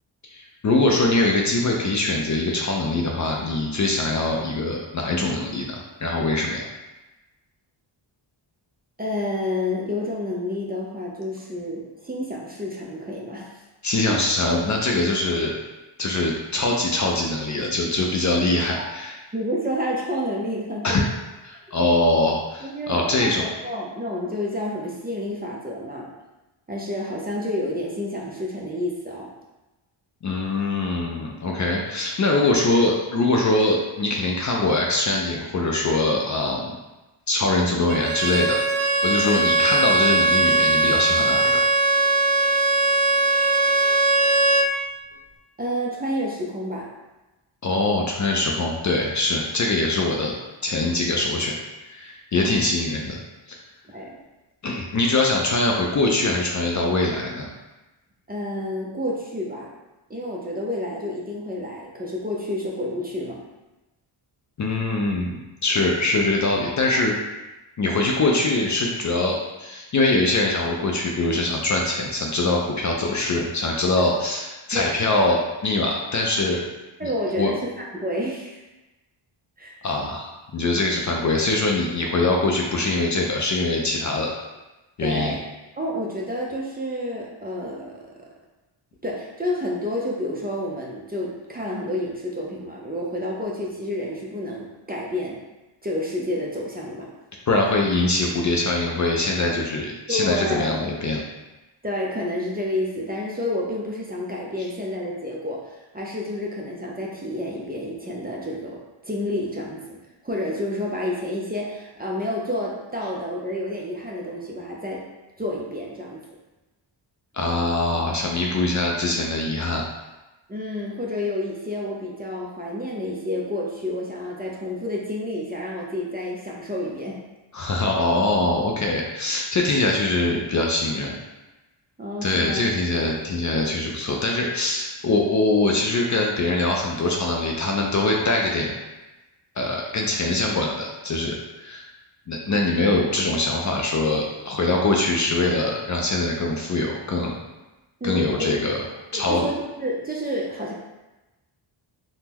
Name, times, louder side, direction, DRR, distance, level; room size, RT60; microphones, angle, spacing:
voice 1, 0.3-6.6 13.8-15.6 16.0-19.2 20.8-21.0 21.4-23.4 30.2-36.7 37.3-38.6 39.0-41.6 47.6-50.3 50.6-51.5 51.8-53.2 54.6-57.5 64.6-67.2 67.8-76.6 77.3-77.5 79.8-84.3 85.0-85.3 97.5-101.2 117.3-119.8 127.5-131.1 132.2-138.7 139.6-141.8 142.3-147.3 148.0-148.8 149.1-149.5, left 2 dB, 40° left, 0 dB, 0.4 m, -23 dB
voice 2, 9.0-13.5 14.1-14.2 18.7-18.9 19.3-21.1 22.6-26.1 26.7-29.3 45.6-46.9 52.4-52.6 53.9-54.2 58.3-59.7 60.1-63.4 74.7-74.9 77.0-78.6 79.6-79.7 85.0-85.4 85.8-88.0 89.0-95.4 95.8-97.1 100.1-100.7 101.8-110.0 110.2-115.0 115.4-116.2 120.5-127.2 132.0-132.6 148.0-148.5 149.1-150.7, left 1 dB, 20° right, -3 dB, 0.4 m, -29 dB
Bowed string instrument, 37.9-44.7, right 2 dB, 85° right, 0.7 m, -20 dB
3.6 x 2.1 x 2.9 m, 1.1 s
cardioid pair, 90°, 49 cm